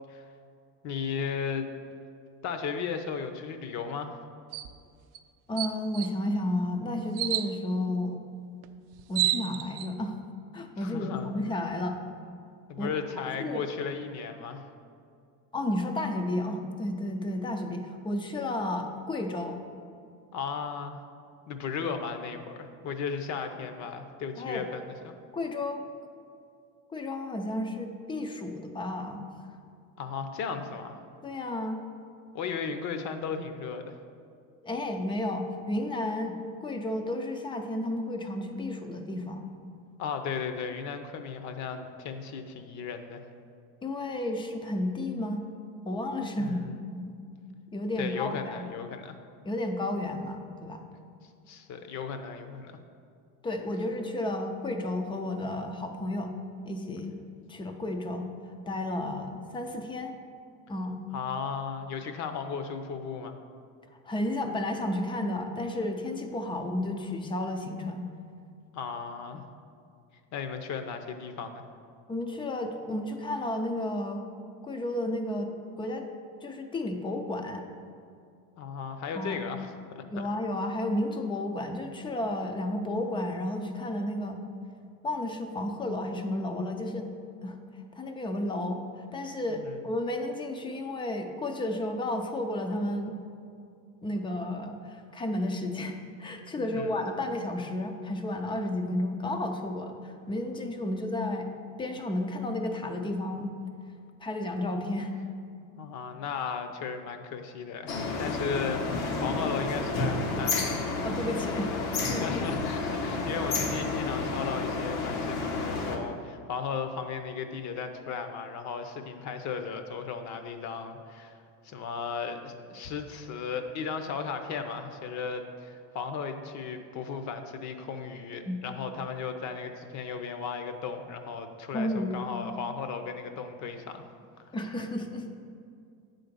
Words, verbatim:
你大学毕业的时候有出去旅游吗？嗯，我想想啊，大学毕业的时候我去哪来着？我自己都想不起来了。我不是才过去去了一年吗？哦，你说大学毕业哦，对对对，大学毕业，我去了贵州。啊，那不热吗？那会儿我记得是夏天吧，六七月份的时候。贵州贵州好像是避暑的吧？啊，这样子吗？对呀。我以为云贵川都挺热的。哎，没有，云南、贵州都是夏天他们会常去避暑的地方。啊，对对对，云南昆明好像天气挺宜人的。因为是盆地吗？我忘了是嗯，有点对，有可能，高原，有可能有点高原了，对吧？是有可能，有可能。对，我就是去了贵州，和我的好朋友一起去了贵州，待了三四天。嗯，啊，有去看黄果树瀑布吗？很想，本来想去看的，但是天气不好，我们就取消了行程。啊，那你们去了哪些地方呢？我们去了，我们去看了那个贵州的那个国家，就是地理博物馆。啊，还有这个啊。有啊有啊，还有民族博物馆，就去了两个博物馆，然后去看了那个，忘了是黄鹤楼还是什么楼了，就是它那边有个楼，但是我嗯，们没能进去，因为过去的时候刚好错过了他们那个开门的时间，去的时候晚了嗯，半个小时，还是晚了二十几分钟，刚好错过了，没能进去，我们就在边上能看到那个塔的地方拍了张照片。啊，那确实蛮可惜的。但是黄鹤楼应该是在湖南吧？啊，对不起。因为我最近经常刷到一些短视频，就是从黄鹤楼旁边的一个地铁站出来嘛，然后视频拍摄者左手拿着一张什么诗词，一张小卡片嘛，写着“黄鹤一去不复返，此地空余”，然后他们就在那个纸片右边挖一个洞，然后出来的时候刚好黄鹤楼跟那个洞对上。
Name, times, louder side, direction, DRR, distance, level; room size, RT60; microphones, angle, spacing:
voice 1, 0.8-1.7 2.4-4.2 10.8-11.3 12.7-14.7 20.3-21.0 21.5-25.1 30.0-31.0 32.3-34.0 40.0-43.2 46.4-46.8 48.0-49.2 51.2-52.8 59.2-59.3 61.1-63.4 68.7-69.4 70.3-71.6 78.6-79.7 79.9-80.2 89.5-89.8 96.6-97.0 105.8-110.8 112.1-121.4 121.6-134.0 134.4-134.6, left 6 dB, 45° left, 8 dB, 0.7 m, -35 dB
sound 1, 4.5-4.7 5.1-5.2 5.6-6.1 7.2-7.5 8.6-8.7 8.9-9.9, right 13 dB, 55° right, 0.5 m, -29 dB
voice 2, 5.5-8.2 9.1-10.2 10.5-12.0 12.8-12.9 13.4-13.7 15.5-19.6 24.4-24.7 25.3-25.8 26.9-29.2 31.2-31.8 34.6-39.5 43.8-45.4 45.8-46.6 46.9-47.2 47.7-48.7 49.4-50.8 53.4-56.3 56.6-57.1 57.5-58.3 58.7-60.1 60.7-61.0 64.0-68.1 72.1-74.2 74.6-75.5 75.8-76.1 76.4-77.6 79.2-79.4 80.1-84.4 85.0-87.1 87.4-87.6 87.9-88.8 89.1-93.1 94.0-101.5 101.8-103.5 104.2-105.1 111.0-112.3 128.4-128.6 131.7-132.2 134.5-135.3, left 1 dB, 15° left, 5 dB, 0.4 m, -32 dB
sound 2, 107.9-116.0, left 3 dB, 90° left, 1.3 m, -30 dB
8.7 x 3.9 x 6.8 m, 2.4 s
cardioid pair, 145°, 39 cm